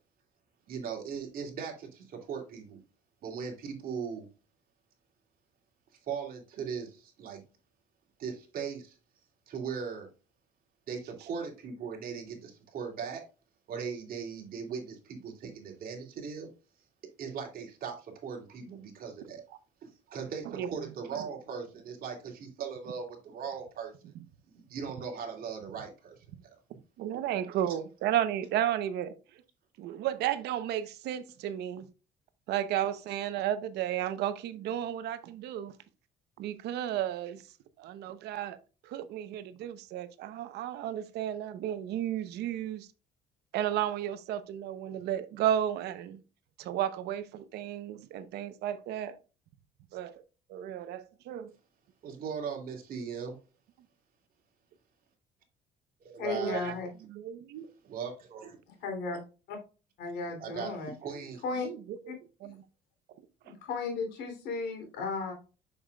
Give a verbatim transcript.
you know, it, it's natural to support people. But when people fall into this, like, this space to where they supported people and they didn't get the support back, or they, they, they witnessed people taking advantage of them, it's like they stopped supporting people because of that. Because they supported the wrong person. It's like because you fell in love with the wrong person, you don't know how to love the right person now. Well, that ain't cool. That don't even, that don't even, what, that don't make sense to me. Like I was saying the other day, I'm going to keep doing what I can do because I know God put me here to do such. I don't, I don't understand not being used, used, and allowing yourself to know when to let go and to walk away from things and things like that. But for real, that's the truth. What's going on, Miss C M? Hey, y'all. Welcome. How y'all, how y'all I got doing? Queen. Queen, Queen, did you see uh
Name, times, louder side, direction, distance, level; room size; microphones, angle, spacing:
voice 1, 0.7-2.8 3.2-4.3 6.0-7.4 8.2-9.0 9.5-10.1 10.9-13.2 13.7-16.5 17.2-19.4 19.8-24.1 24.5-26.2 27.4-27.7 52.0-53.4 56.0-56.7 57.8-58.6 60.4-60.7 61.0-61.4, right 6 dB, 60° right, 2.8 m, -39 dB
voice 2, 27.0-29.2 29.8-31.9 32.5-35.7 36.4-37.4 37.8-38.6 38.8-42.9 43.5-46.2 46.6-49.2 49.9-50.1 50.5-51.5 56.3-56.7 57.1-57.7 61.6-61.8 62.4-62.6 63.5-63.6, right 11 dB, 80° right, 0.8 m, -33 dB
voice 3, 56.2-56.9 58.8-59.2 59.5-59.6 60.0-60.9 61.4-61.7 62.1-62.2 63.4-65.3, left 4 dB, 80° left, 2.9 m, -35 dB
7.0 x 6.7 x 2.3 m
cardioid pair, 110°, 17 cm